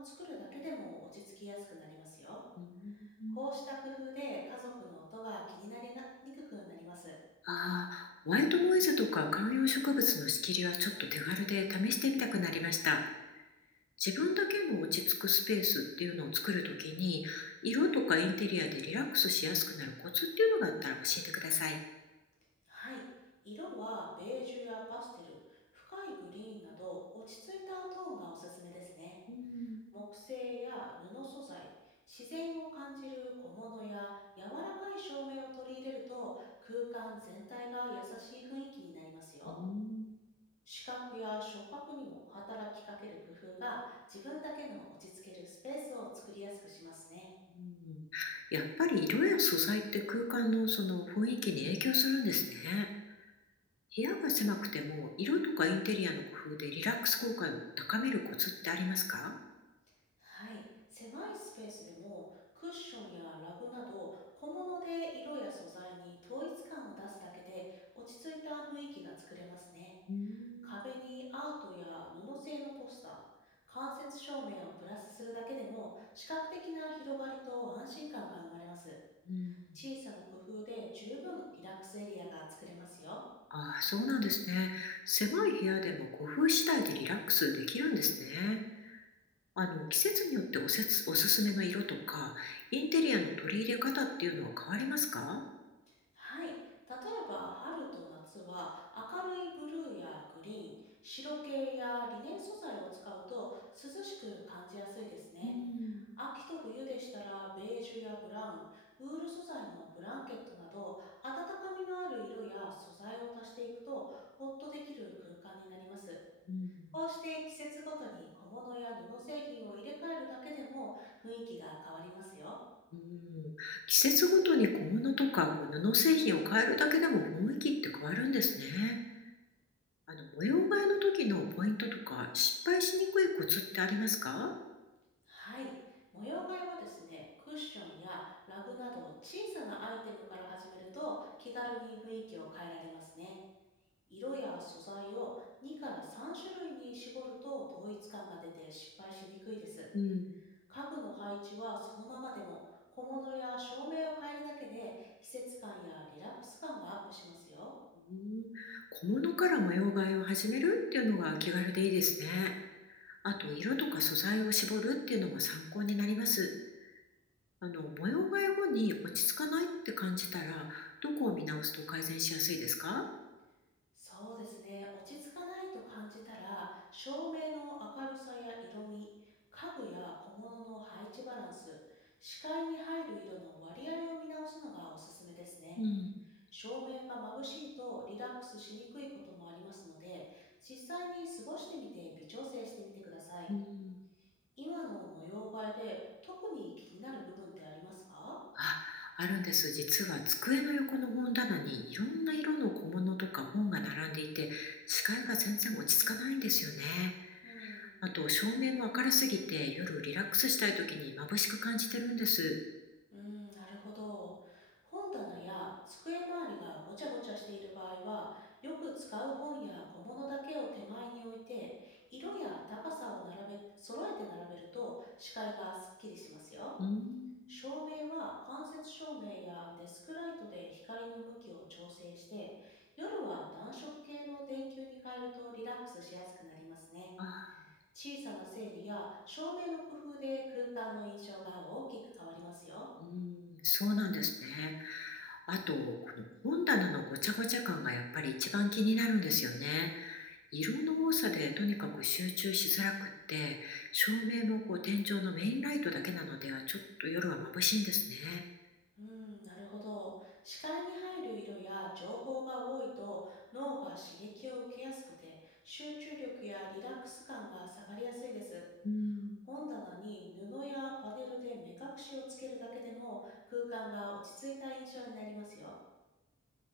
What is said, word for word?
作るだけでも落ち着きやすくなりますよ。うん。こうした工夫で家族の音が気になりなにくくなります。ああ、ホワイトノイズとか観葉植物の仕切りはちょっと手軽で試してみたくなりました。自分だけの落ち着くスペースっていうのを作るときに、色とかインテリアでリラックスしやすくなるコツっていうのがあったら教えてください。はい。色はベージュやパステル、深いグリーンなど落ち着いたトーンがおすすめですね。うん。木製や布素材、自然を感じる小物や柔らかい照明を取り入れると空間全体が優しい雰囲気になりますうよ。ん。視覚や触覚にも働きかける工夫が自分だけの落ち着けるスペースを作りやすくしますね。うん、やっぱり色や素材って空間のその雰囲気に影響するんですね。部屋が狭くても色とかインテリアの工夫でリラックス効果を高めるコツってありますか？はい。狭いスペースでもクッションやラグなど小物で色や素材に統一感を出すだけで落ち着いた雰囲気が作れますね。うん。壁にアートや布製のポスター、間接照明をプラスするだけでも視覚的な広がりと安心感が生まれます。うん。小さな工夫で十分リラックスエリアが作れますよ。ああ、そうなんですね。狭い部屋でも工夫次第でリラックスできるんですね。あの、季節によっておせつおすすめの色とか、インテリアの取り入れ方っていうのは変わりますか？はい。例えば春と夏は明るいブルーやグリーン、白系やリネン素材を使うと涼しく感じやすいですうね。ん。秋と冬でしたらベージュやブラウン、ウール素材のブランケットなど温かみのある色や素材を足していくとホッとできる空間になります。うん。こうして季節ごとに小物や布製品を入れ替えるだけでも雰囲気が変わりますよ。うん、季節ごとに小物とかこう布製品を変えるだけでも雰囲気って変わるんですね。あの、模様替えの時のポイントとか失敗しにくいコツってありますか？はい。模様替えはですね、クッションやラグなど小さなアイテムから始めると気軽に雰囲気を変えられますね。色や素材をにからさん種類に絞ると統一感が出て失敗しにくいです。うん。家具の配置はそのままでも小物や照明を変えるだけで季節感やリラックス感がアップしますよ。うん、小物から模様替えを始めるっていうのが気軽でいいですね。あと、色とか素材を絞るっていうのも参考になります。あの、模様替え後に落ち着かないって感じたら、どこを見直すと改善しやすいですか？そうですね。落ち着かないと感じたら、照明の明るさや色味、家具や小物の配置バランス、視界に入る色の割合を見直すのがおすすめですね。うん。照明が眩しいとリラックスしにくいこともありますので、実際に過ごしてみて微調整してみてください。うん。今の模様替えで特に気になる部分ってありますか？あ、あるんです。実は机の横の本棚にいろんな色の小物とか本が並んでいて、視界が全然落ち着かないんですよね。うん。あと、照明も明るすぎて夜リラックスしたい時に眩しく感じてるんです。うーん、なるほど。本棚や机周りがごちゃごちゃしている場合は、よく使う本や小物だけを手前に置いて、色や高さを並べ、揃えて並べると視界がすっきりしますよ。うん。照明は間接照明やデスクライトで光の向きを調整して、夜は暖色系の電球に変えるとリラックスしやすくなりますね。あ小さな整理や照明の工夫で空間の印象が大きく変わりますよ。ー、うん、そうなんですね。あと、この本棚のごちゃごちゃ感がやっぱり一番気になるんですよね。色の多さでとにかく集中しづらくって、照明もこう天井のメインライトだけなのではちょっと夜は眩しいんですね。うん、なるほど。視界に入る色や情報が多いと脳が刺激を受けやすくて集中力やリラックス感が下がりやすいです。うん。本棚に布やパネルで目隠しをつけるだけでも空間が落ち着いた印象になりますよ。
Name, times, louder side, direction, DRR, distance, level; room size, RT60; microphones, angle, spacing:
voice 1, 0.0-2.4 2.9-7.1 22.7-23.0 23.4-29.2 29.5-29.7 29.9-39.6 40.7-47.3 60.2-60.6 60.9-69.9 70.2-78.9 79.3-83.2 96.1-96.6 96.9-105.5 106.2-116.2 116.9-122.6 135.3-143.4 144.1-149.9 150.7-157.7 173.9-185.8 186.5-193.5 194.6-198.4 207.4-208.0 213.1-226.7 227.5-237.1 237.5-237.7 237.9-242.9 259.0-268.6 269.5-275.7, left 1 dB, 35° left, -4 dB, 0.9 m, -44 dB
voice 2, 2.6-3.4 7.4-13.0 14.0-21.8 29.3-29.8 39.5-40.2 47.5-52.9 53.9-59.4 70.1-70.8 79.3-79.8 83.5-89.0 89.6-95.4 105.4-106.0 116.5-116.9 122.9-129.0 130.1-134.5 149.9-150.3 158.1-162.5 163.0-166.5 166.8-166.9 167.6-173.1 185.8-186.2 193.5-194.0 198.6-212.6 226.8-227.5 237.2-237.7 243.0-258.4 268.8-269.5, left 5 dB, 80° left, 6 dB, 0.4 m, -33 dB
4.6 x 2.2 x 3.5 m, 1.1 s
head